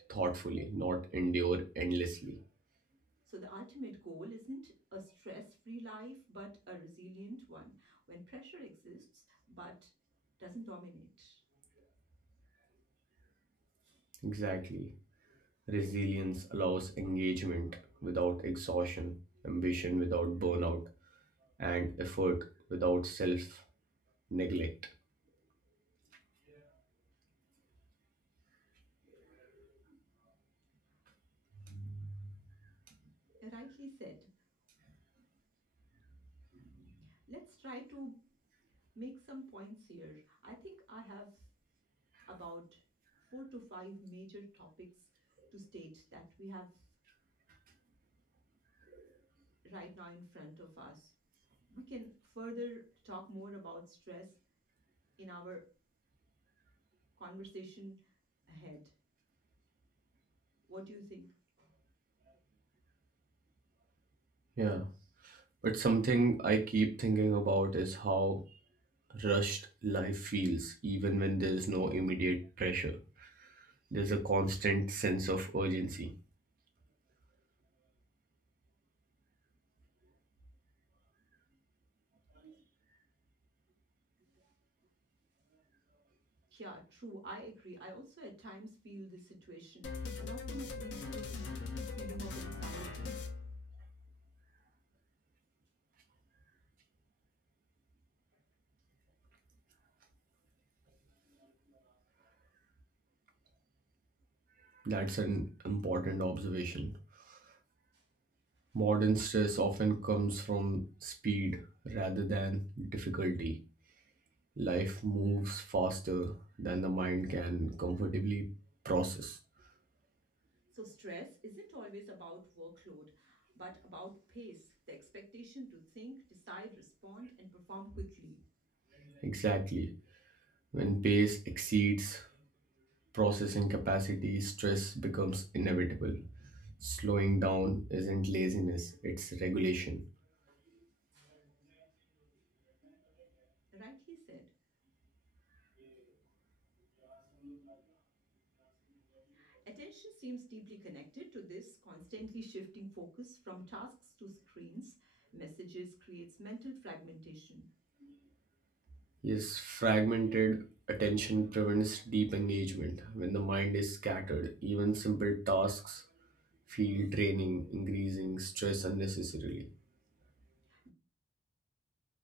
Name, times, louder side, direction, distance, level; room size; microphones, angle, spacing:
voice 1, 0.0-2.4 14.2-14.9 15.7-17.7 18.0-19.1 19.4-20.8 21.6-23.6 24.3-24.7 31.7-32.1 36.8-36.9 48.9-49.1 64.6-64.9 65.2-68.4 69.1-73.5 73.9-76.1 82.4-82.5 104.8-106.9 107.3-107.4 108.7-113.6 114.6-118.4 118.8-119.4 129.0-129.9 130.7-132.3 133.1-136.3 136.8-140.0 140.7-140.8 141.3-141.4 145.8-145.9 147.4-147.7 159.2-166.0 166.7-169.7, right 3 dB, 45° right, 0.4 m, -33 dB
voice 2, 3.3-9.9 10.4-11.4 13.9-14.0 33.4-34.2 37.1-38.2 38.9-41.4 42.3-42.8 43.3-44.9 45.5-46.8 49.6-51.1 51.7-54.3 55.2-55.7 57.2-57.9 58.5-58.9 60.7-61.3 61.6-61.7 86.5-91.5 92.0-93.1 107.9-108.0 120.7-128.4 141.1-141.3 143.7-144.4 149.4-157.7 170.7-170.9, right 1 dB, 60° right, 0.8 m, -49 dB
sound 1, 89.8-94.1, left 3 dB, 70° left, 0.4 m, -42 dB
2.4 x 2.2 x 2.3 m
head